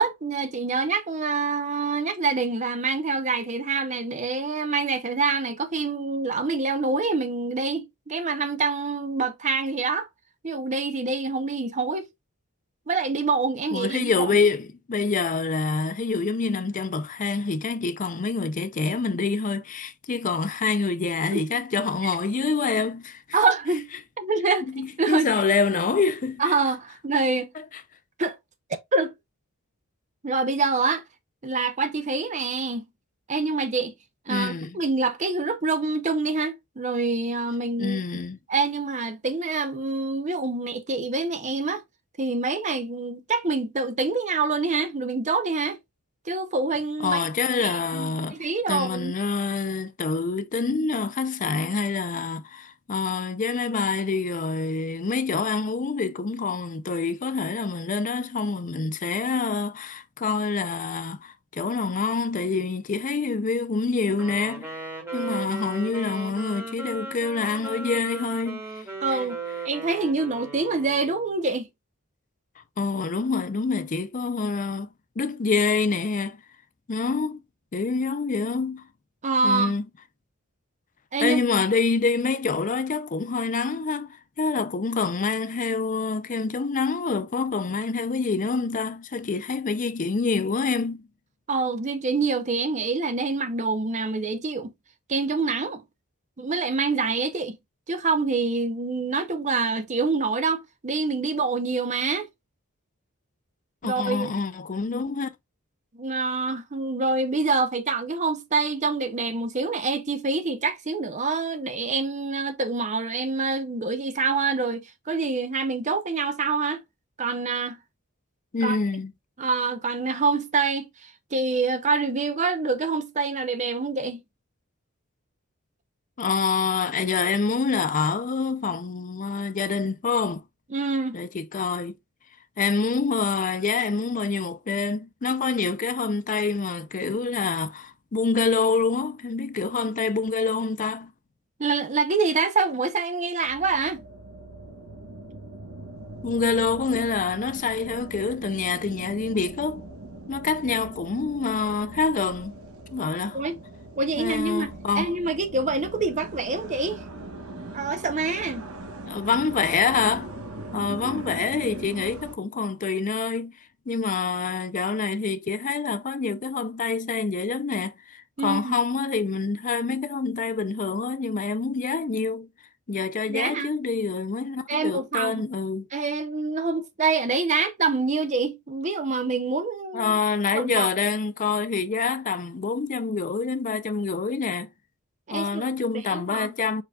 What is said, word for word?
Ơ, chị nhớ nhắc, ơ, nhắc gia đình là mang theo giày thể thao này, để mang giày thể thao này có khi lỡ mình leo núi thì mình đi, cái mà nằm trong bậc thang gì đó, ví dụ đi thì đi, không đi thì thôi. Với lại đi bộ em Ủa, nghĩ thí đi dụ bộ bây bây giờ là thí dụ giống như nằm trên bậc thang thì chắc chỉ còn mấy người trẻ trẻ mình đi thôi, chứ còn hai người già thì chắc cho họ ngồi dưới quá em, Ờ, chứ rồi sao leo nổi. ờ, rồi rồi bây giờ á là qua chi phí nè. Ê, nhưng mà chị ờ, chắc Ừ, mình lập cái group room chung đi ha, rồi ờ, mình ừ, Ê, nhưng mà tính ra ừm, ví dụ mẹ chị với mẹ em á thì mấy này chắc mình tự tính với nhau luôn đi ha, rồi mình chốt đi ha, chứ phụ huynh mấy ờ chắc là chi phí tụi đồ. mình ờ, tự tính ờ, khách sạn hay là ờ, vé máy bay đi, rồi mấy chỗ ăn uống thì cũng còn tùy, có thể là mình lên đó xong rồi mình sẽ ờ, coi là chỗ nào ngon, tại vì chị thấy review cũng nhiều nè, nhưng mà hầu như là mọi người chỉ đều kêu là ăn ở dê thôi. Ừ, em thấy hình như nổi tiếng là dê đúng không chị? Ồ đúng rồi, đúng là chỉ có ờ, đứt dê nè, nó kiểu giống vậy đó. Ờ, Ừ. ê, Ê, nhưng nhưng mà đi đi mấy chỗ đó chắc cũng hơi nắng ha, chắc là cũng cần mang theo ờ, kem chống nắng, rồi có cần mang theo cái gì nữa không ta, sao chị thấy phải di chuyển nhiều quá em. ờ, di chuyển nhiều thì em nghĩ là nên mặc đồ nào mà dễ chịu, kem chống nắng, với lại mang giày ấy chị, chứ không thì nói chung là chịu không nổi đâu, đi mình đi bộ nhiều mà. Ờ, Rồi ờ, cũng đúng ha. ờ, rồi bây giờ phải chọn cái homestay trông đẹp đẹp một xíu này. Ê, chi phí thì chắc xíu nữa để em ờ, tự mò rồi em ờ, gửi chị sau ha, rồi có gì hai mình chốt với nhau sau ha. Còn ờ, còn Ừ. ờ, còn homestay, chị coi review có được cái homestay nào đẹp đẹp không chị? Ờ, à, giờ em muốn là ở phòng ờ, gia đình phải không, Ừ. để chị coi. Em muốn ờ, giá em muốn bao nhiêu một đêm, nó có nhiều cái homestay mà kiểu là bungalow luôn á, em biết kiểu homestay bungalow không ta. là, là cái gì ta, sao buổi sao em nghe lạ quá à? Bungalow có nghĩa là nó xây theo kiểu từng nhà từng nhà riêng biệt á, nó cách nhau cũng ờ, khá gần, gọi là Ủa, ủa vậy ờ, nè, nhưng mà ê, còn nhưng mà cái kiểu vậy nó có bị vắt vẻ không chị? Ờ, sợ ma. vắng vẻ hả. Ờ, vắng vẻ thì chị nghĩ nó cũng còn tùy nơi, nhưng mà dạo này thì chị thấy là có nhiều cái homestay xây vậy lắm nè, còn Ừ. không á, thì mình thuê mấy cái homestay bình thường á, nhưng mà em muốn giá nhiêu, giờ cho Giá giá hả? trước đi rồi mới nói Em một được phòng. tên. Ừ. Em homestay ở đấy giá tầm nhiêu chị? Ví dụ mà mình muốn Ờ, nãy lựa giờ chọn. đang coi thì giá tầm bốn trăm rưỡi đến ba trăm rưỡi nè. Em Ờ, nói chung rẻ tầm ba không? trăm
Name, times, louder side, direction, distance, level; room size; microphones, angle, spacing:
voice 1, 0.0-10.1 10.4-12.1 12.9-14.3 21.3-21.4 23.3-23.9 24.2-24.6 25.0-25.3 26.4-27.5 28.2-28.4 28.9-29.1 30.2-31.0 31.4-32.9 33.3-33.9 34.3-38.0 38.5-41.8 42.2-45.8 46.3-47.3 47.6-49.1 69.0-69.4 69.6-71.7 79.2-79.7 81.1-81.4 91.5-94.7 95.1-95.8 96.4-97.6 97.9-102.3 103.8-104.3 105.9-116.8 117.2-117.8 118.6-118.8 119.4-124.2 130.7-131.2 141.6-144.0 153.3-153.6 154.0-157.0 157.7-158.7 168.4-168.7 173.3-173.7 174.7-175.4 175.9-180.1 180.5-180.9 185.3-185.7 186.1-186.5, right 4 dB, 35° right, 0.7 m, -26 dB
voice 2, 13.7-23.4 24.7-26.5 27.6-27.7 34.3-34.8 37.8-38.4 47.0-48.4 48.7-64.8 65.1-69.2 72.8-74.9 75.2-76.4 76.9-77.4 77.7-78.9 79.4-79.8 81.2-91.1 103.8-105.3 118.5-119.1 126.2-130.4 131.1-132.0 132.6-141.1 146.2-149.8 150.3-152.5 152.9-153.4 154.2-155.1 159.1-160.3 160.7-163.5 163.9-172.5 172.9-175.9 179.9-184.7 185.3-186.8, left 4 dB, 35° left, 0.5 m, -26 dB
Wind instrument woodwind instrument, 64.1-71.4, right 3 dB, 10° right, 1.7 m, -37 dB
sound 1, 143.4-162.4, right 2 dB, 90° right, 1.0 m, -41 dB
4.8 x 4.6 x 2.3 m
head